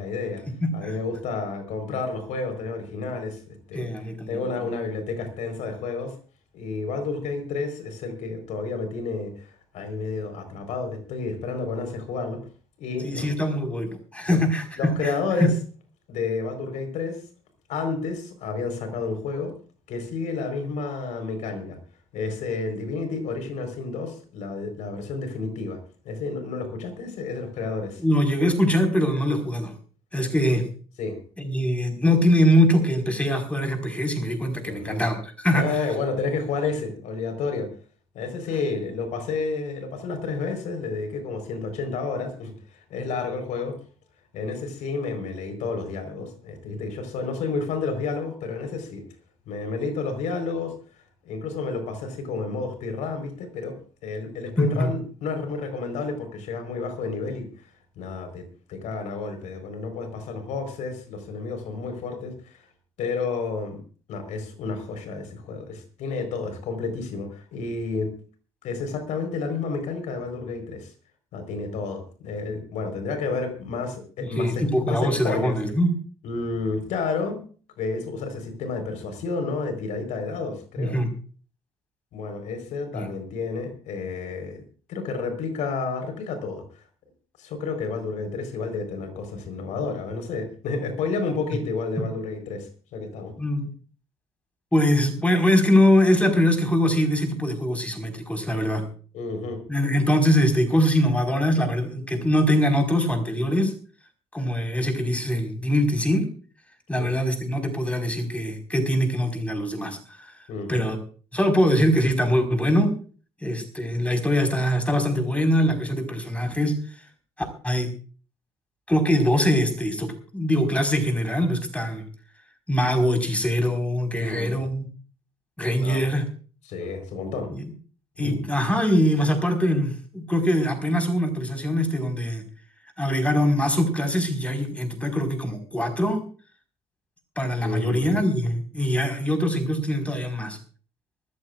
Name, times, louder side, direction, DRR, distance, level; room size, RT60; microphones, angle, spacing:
voice 1, 0.0-0.4 0.7-3.9 4.3-6.2 6.5-12.4 12.8-13.3 14.3-14.4 14.8-15.5 16.1-17.2 17.7-19.5 19.9-21.8 22.1-25.8 26.0-28.0 31.0-31.2 34.6-35.0 35.5-37.7 38.1-43.8 44.3-49.0 49.5-50.7 51.2-53.8 54.0-57.7 58.0-62.7 63.0-63.8 64.1-68.1 68.6-70.9 71.3-75.5 76.2-77.4 77.8-81.0 82.1-86.6 87.4-93.3 98.5-98.7 99.1-99.6 107.0-107.1 110.5-110.8 124.2-124.6 125.8-126.0 126.7-127.5 128.2-128.4 137.6-138.1, left 4 dB, 55° left, 7 dB, 4.4 m, -30 dB
voice 2, 0.6-0.9 3.7-4.4 13.0-14.6 15.0-15.1 15.4-15.5 28.0-29.7 30.1-30.7 31.4-35.8 54.6-54.9 74.2-75.9 80.8-81.1 82.9-83.1 93.4-93.7 94.7-98.9 99.7-103.7 104.3-106.3 106.9-110.3 110.7-111.0 111.3-112.9 113.4-116.8 117.6-117.9 118.9-122.0 122.7-124.9 125.6-126.3 127.5-127.6 128.2-132.4 133.0-136.2 137.4-140.6, equal, 10° left, 5 dB, 4.9 m, -23 dB
24.0 x 15.0 x 2.5 m, 0.40 s
figure-of-eight pair, 55°, 14 cm